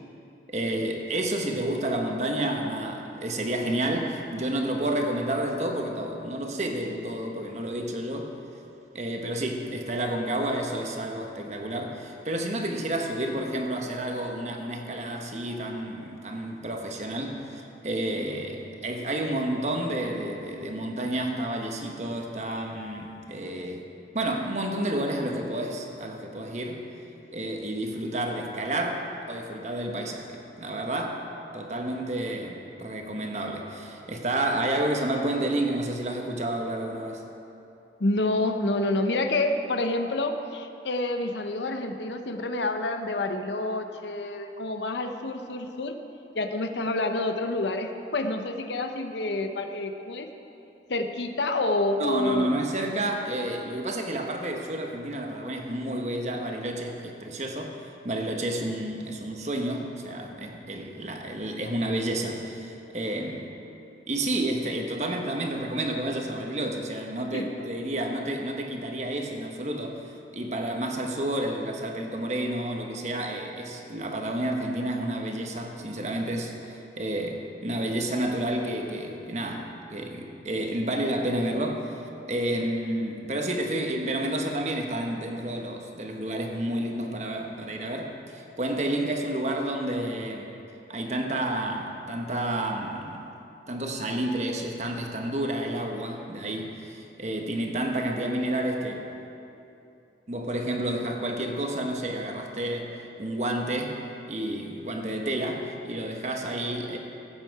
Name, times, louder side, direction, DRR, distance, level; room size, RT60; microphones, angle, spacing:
voice 1, 0.5-8.3 8.9-23.8 24.1-26.8 27.3-31.2 31.5-37.2 52.0-57.8 58.0-63.5 64.1-82.0 82.3-90.6 90.9-93.3 93.7-99.0 100.3-104.0 104.3-107.0, right 1 dB, 40° right, 2 dB, 1.1 m, -30 dB
voice 2, 38.0-46.0 46.3-50.3 50.9-52.6 67.3-67.5, left 2 dB, 85° left, 6 dB, 0.8 m, -28 dB
15.5 x 8.6 x 4.8 m, 2.8 s
head